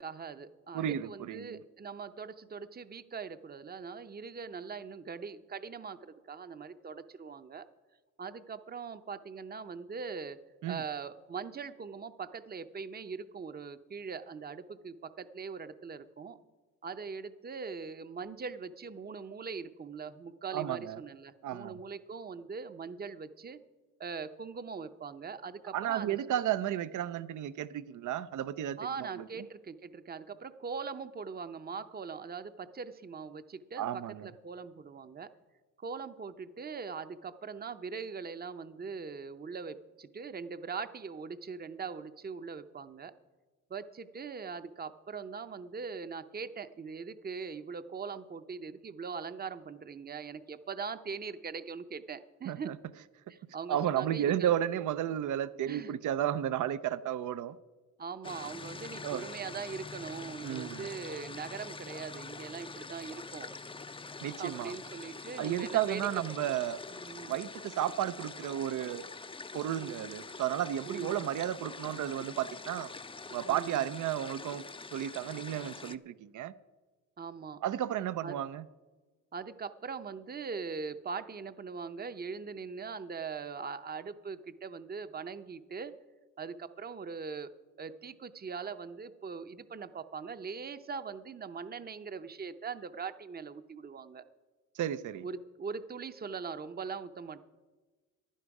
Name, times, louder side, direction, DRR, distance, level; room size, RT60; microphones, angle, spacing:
voice 1, 0.0-7.7 8.2-10.4 10.7-16.4 16.8-23.6 24.0-26.2 28.8-35.3 35.8-43.1 43.7-52.7 53.3-54.5 55.7-55.9 58.0-63.5 64.4-66.2 66.9-67.3 69.8-70.1 70.9-71.2 73.4-73.8 77.2-77.6 78.2-78.4 79.3-85.9 86.4-87.5 87.8-94.2 95.2-97.4, right 5 dB, 30° right, 11 dB, 0.7 m, -41 dB
voice 2, 0.7-1.6 10.6-10.8 20.5-21.0 21.4-21.8 25.7-29.2 33.8-34.3 52.5-52.8 53.7-57.6 59.0-59.2 60.4-60.8 64.2-64.7 65.4-66.8 67.3-69.0 69.5-72.9 73.3-74.6 74.9-76.5 77.6-78.6 94.8-95.3, right 11 dB, 70° right, 15 dB, 0.6 m, -33 dB
sound 1, 58.2-76.0, left 4 dB, 15° left, 0.5 m, -45 dB
15.5 x 11.0 x 4.8 m, 1.3 s
cardioid pair, 80°, 31 cm